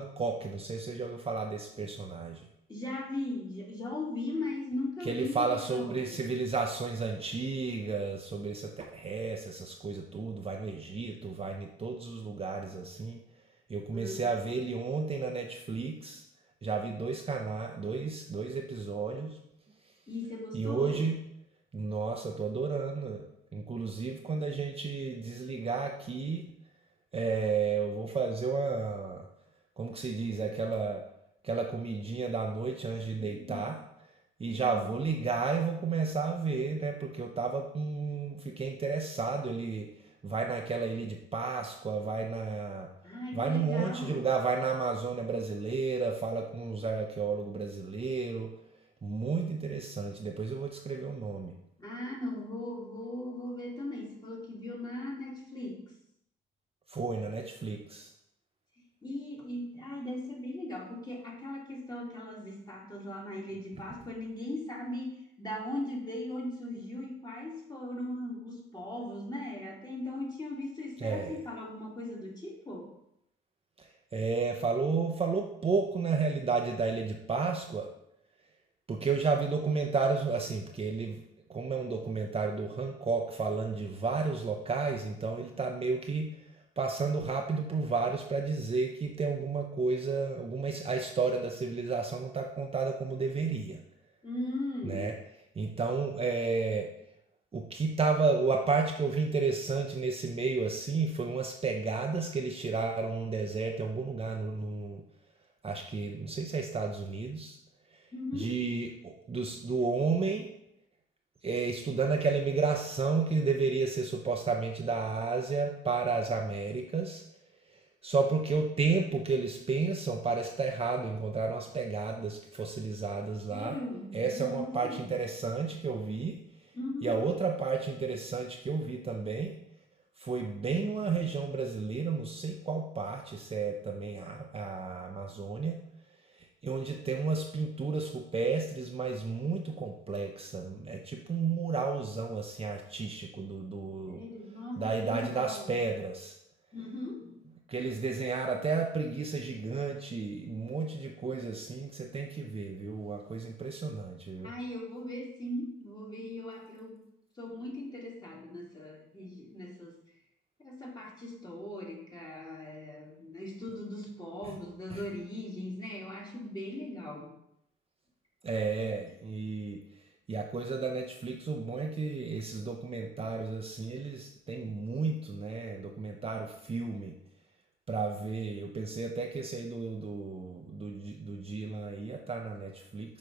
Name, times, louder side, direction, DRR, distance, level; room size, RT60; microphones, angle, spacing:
voice 1, 0.0-2.5 5.0-13.2 13.7-16.2 16.6-19.4 20.5-21.2 21.7-23.2 23.5-26.4 27.1-29.3 29.8-31.0 31.4-33.8 34.4-42.9 43.3-48.5 49.0-51.5 56.9-58.1 71.0-71.4 73.8-77.9 78.9-81.2 81.5-93.8 94.8-95.1 95.6-96.9 97.5-105.0 105.6-107.6 107.9-108.1 108.3-110.5 111.4-117.2 117.7-123.8 124.1-126.7 127.0-129.6 130.2-135.8 136.3-144.2 144.8-146.4 147.7-154.5 164.4-164.6 164.9-165.0 168.4-177.2 177.9-183.2, right 4 dB, 30° right, 2 dB, 0.7 m, -32 dB
voice 2, 2.7-6.3 13.9-14.2 20.1-21.0 33.2-33.6 34.5-34.8 43.0-44.3 51.8-55.9 59.0-72.9 94.2-95.1 108.1-108.5 123.5-125.1 126.7-127.2 144.1-145.7 146.7-147.4 154.4-157.0 157.4-159.9 160.6-167.3, left 1 dB, 20° left, -2 dB, 2.0 m, -39 dB
6.7 x 3.1 x 5.2 m, 0.77 s
cardioid pair, 90°, 20 cm